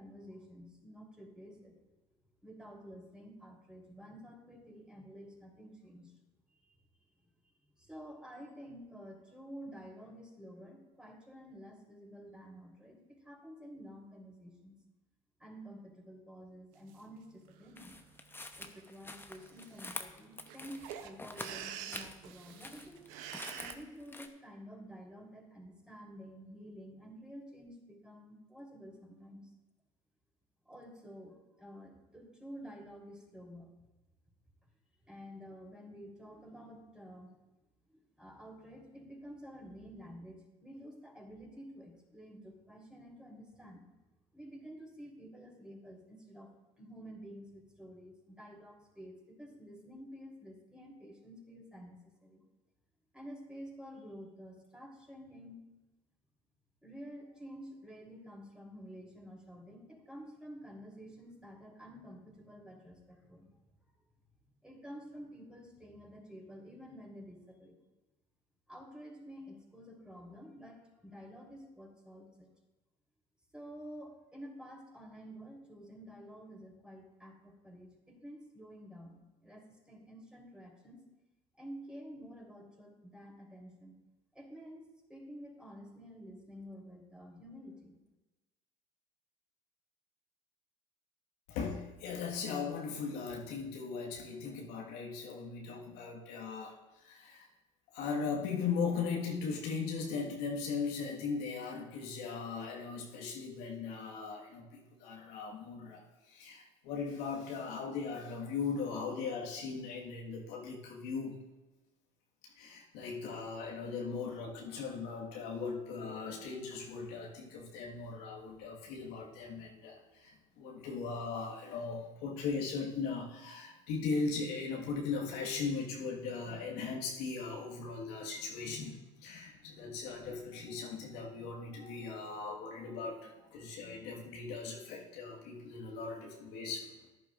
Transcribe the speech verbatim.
conversations, not replace it. Without listening, outrage burns out quickly and leaves nothing changed. So I think uh, true dialogue is slower, quieter, and less visible than outrage. It happens in long conversations, uncomfortable pauses, and honest disagreement. It requires patience and empathy. Things evolve when not too long. But I think only through this kind of dialogue that understanding, healing, and real change become possible sometimes. Also, uh, the true dialogue is slower. And uh, when we talk about uh, uh, outrage, it becomes our main language. We lose the ability to explain, to question, and to understand. We begin to see people as labels instead of human beings with stories. Dialogues fails because listening feels risky and patience feels unnecessary. And the space for growth uh, starts shrinking. Real change rarely comes from humiliation or shouting. It comes from conversations that are uncomfortable but respectful. It comes from people staying at the table even when they disagree. Outrage may expose a problem, but dialogue is what solves it. So, in a fast online world, choosing dialogue is a quiet act of courage. It means slowing down, resisting instant reactions, and caring more about truth than attention. It means speaking with honesty and listening with uh, humility. Yeah, that's a wonderful uh, thing to actually think about, right? So when we talk about uh, are uh, people more connected to strangers than to themselves? I think they are because uh, you know, especially when uh, you know people are uh, more uh, worried about uh, how they are uh, viewed or how they are seen in, in the public view. Like uh, you know, they're more uh, concerned about uh, what uh, strangers would uh, think of them or uh, would uh, feel about them, and uh, want to uh, you know portray certain uh, details in a particular fashion which would uh, enhance the uh, overall uh, situation. So that's uh, definitely something that we all need to be uh, worried about because uh, it definitely does affect uh, people in a lot of different ways.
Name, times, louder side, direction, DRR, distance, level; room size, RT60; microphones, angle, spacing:
voice 1, 0.0-1.9 2.4-6.1 6.7-6.8 7.8-14.8 15.4-18.0 18.6-23.1 23.5-29.5 30.7-33.7 35.0-37.4 37.9-43.9 44.3-46.5 46.8-52.4 53.1-55.7 56.8-63.5 64.6-67.8 68.7-72.5 73.5-81.0 81.6-84.0 84.3-88.0, equal, 5° right, -2 dB, 3.6 m, -50 dB
sound 1, 16.9-17.0 17.5-17.9 18.6-18.8 19.1-19.2 19.3-23.7, right 9 dB, 75° right, 0.9 m, -47 dB
sound 2, 17.8-24.3, left 2 dB, 10° left, 0.9 m, -47 dB
voice 2, 91.5-97.5 97.9-111.4 112.6-136.9, left 5 dB, 70° left, -2 dB, 1.8 m, -38 dB
14.5 x 10.5 x 2.6 m, 1.1 s
hypercardioid pair, 70°, 18 cm